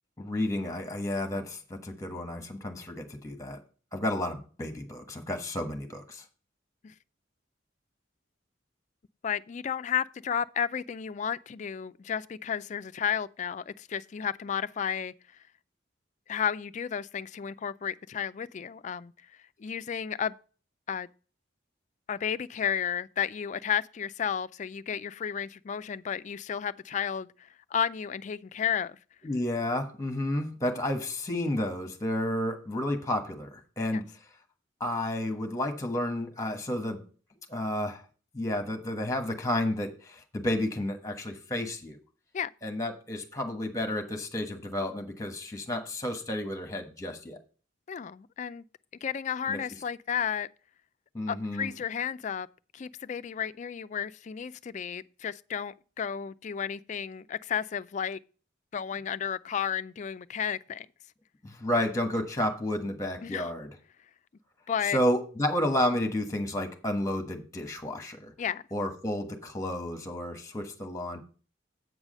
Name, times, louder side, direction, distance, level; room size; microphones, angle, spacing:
voice 1, 0.2-3.6 3.9-6.2 29.2-34.0 34.8-37.0 37.5-38.0 38.3-42.0 42.6-47.4 49.5-49.6 51.1-51.7 61.4-63.7 64.8-68.3 68.7-71.2, left 1 dB, 15° left, 1.3 m, -31 dB
voice 2, 9.2-15.1 16.3-19.1 19.6-20.4 20.9-21.1 22.1-29.0 33.9-34.0 42.3-42.5 47.9-48.6 49.0-50.5 51.3-52.5 52.7-58.2 58.7-60.9 63.2-63.5 64.7-65.0 68.4-68.6, left 8 dB, 40° left, 0.3 m, -32 dB
8.1 x 4.8 x 6.3 m
head